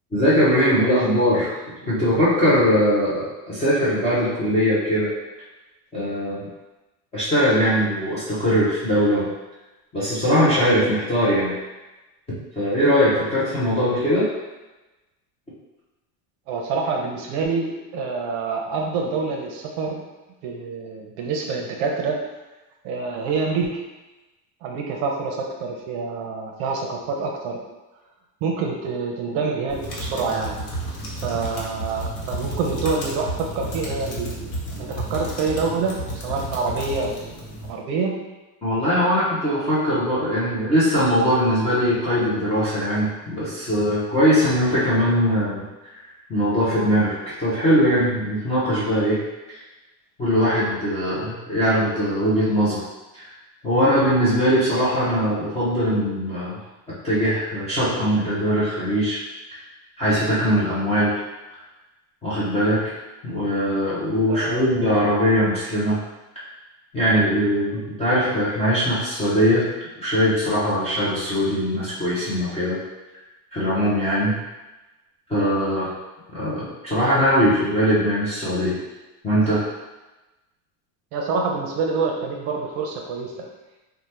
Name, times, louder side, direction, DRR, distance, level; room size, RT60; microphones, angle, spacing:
voice 1, 0.1-1.5 1.9-5.1 5.9-6.4 7.1-9.3 9.9-11.5 12.6-14.3 38.6-45.6 45.9-46.0 46.3-49.2 49.5-49.6 50.2-52.8 53.1-53.3 53.6-56.6 57.0-59.2 59.5-59.6 60.0-61.2 62.2-62.9 63.2-66.0 66.9-69.7 70.0-72.8 73.5-74.3 75.3-75.9 76.3-78.8 79.2-79.6, equal, 15° left, -11 dB, 0.3 m, -21 dB
voice 2, 16.5-20.1 20.4-22.2 22.8-23.8 24.6-27.6 28.4-30.6 31.2-34.3 34.7-38.2 64.3-64.7 81.1-83.5, right 4 dB, 55° right, 1 dB, 0.6 m, -27 dB
sound 1, 29.7-37.7, right 1 dB, 60° left, 1.0 m, -32 dB
2.8 x 2.1 x 3.1 m, 1.1 s
cardioid pair, 150°, 46 cm